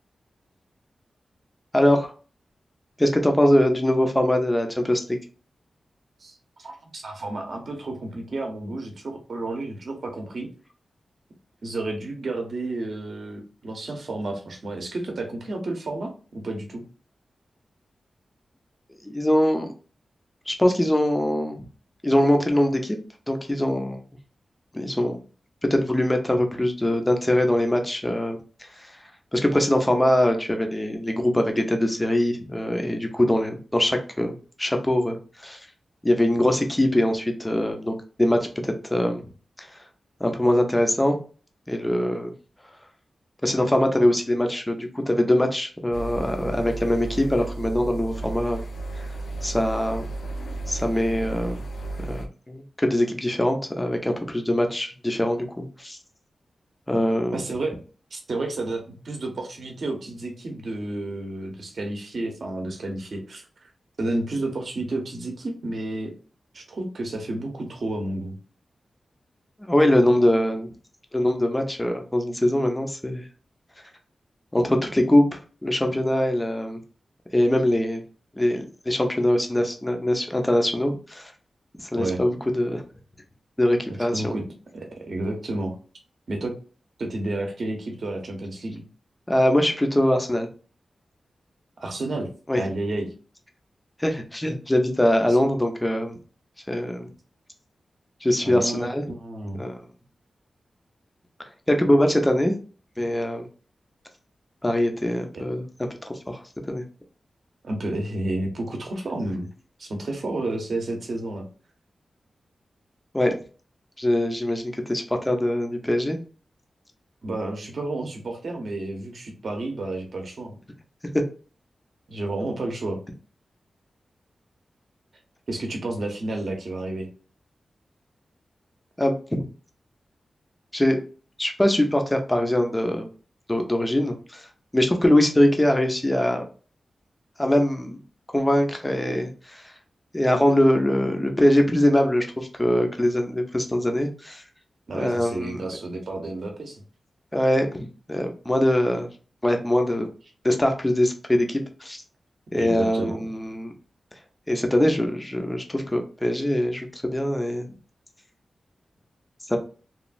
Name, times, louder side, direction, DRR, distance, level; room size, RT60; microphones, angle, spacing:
voice 1, 1.7-2.1 3.0-5.2 19.0-19.7 20.5-21.6 22.0-23.0 23.3-24.0 24.7-25.2 25.6-28.4 28.8-28.9 29.3-35.6 36.0-39.2 39.6-39.7 40.2-41.2 41.7-42.3 43.4-48.6 48.9-49.1 49.4-50.1 50.7-51.6 52.1-56.0 56.9-57.4 69.6-70.7 71.1-73.2 74.5-76.8 77.3-78.0 78.4-81.3 81.8-82.8 83.6-84.3 89.3-90.5 92.5-92.6 94.0-96.2 96.7-97.1 98.2-99.0 99.6-99.8 101.7-102.5 103.0-103.5 104.6-106.4 106.7-106.8 113.1-113.3 114.0-116.2 121.1-121.2 129.0-129.4 130.7-131.0 131.4-133.1 133.5-134.5 134.7-136.4 137.4-138.0 138.3-139.7 140.1-144.4 144.9-145.6 147.3-149.1 149.4-150.1 150.4-152.0 152.5-153.7 154.5-157.7 159.5-159.6, left 1 dB, 10° left, 4 dB, 0.5 m, -22 dB
voice 2, 6.6-10.5 11.6-16.8 57.3-57.7 58.1-63.7 64.0-66.1 66.5-68.4 82.0-82.2 83.9-84.5 84.7-85.7 86.3-86.5 87.0-88.8 91.8-92.3 92.5-93.1 98.4-98.9 99.2-99.6 105.3-105.4 107.6-109.5 109.8-111.5 117.2-120.6 122.1-123.0 125.5-127.1 144.9-146.8 152.5-153.2, right 2 dB, 50° right, 3 dB, 0.7 m, -31 dB
sound 1, 45.9-52.3, right 2 dB, 80° left, 0.5 m, -34 dB
3.0 x 2.3 x 2.5 m, 0.37 s
wide cardioid pair, 165°, 0 cm